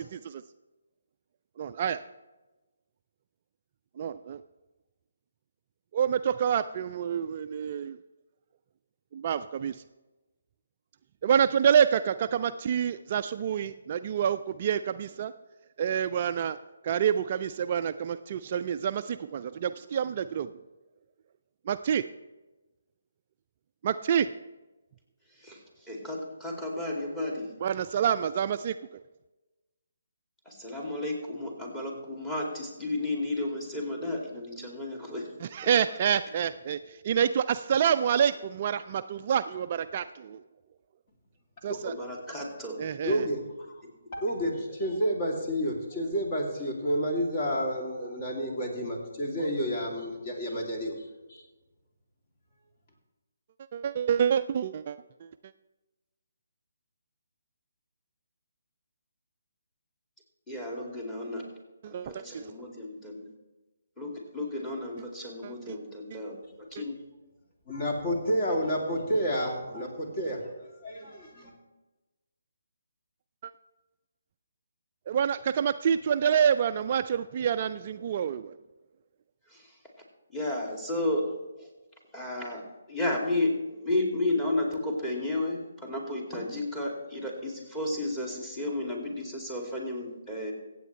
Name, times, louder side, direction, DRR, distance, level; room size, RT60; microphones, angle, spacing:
voice 1, 1.6-2.0 4.0-4.4 5.9-8.0 9.1-9.8 11.2-15.3 15.8-16.6 16.8-20.5 21.7-22.0 23.8-24.3 27.6-28.8 35.4-40.4 41.6-41.9 42.8-43.3 53.7-55.3 61.8-62.5 65.4-65.8 66.8-66.9 73.4-73.5 75.1-78.5, right 8 dB, 35° right, 10 dB, 0.3 m, -27 dB
voice 2, 25.9-27.5 30.5-35.3 41.8-42.8 60.5-61.5 61.9-63.2 64.0-67.0 79.5-79.7 80.3-81.3 81.6-81.7 82.1-90.5, left 1 dB, 10° left, -1 dB, 2.5 m, -32 dB
voice 3, 43.0-43.8 44.1-50.9 51.3-51.4 67.7-70.5 70.8-71.5, equal, 35° left, 0 dB, 2.7 m, -30 dB
24.5 x 8.4 x 3.2 m, 1.1 s
figure-of-eight pair, 140°, 0 cm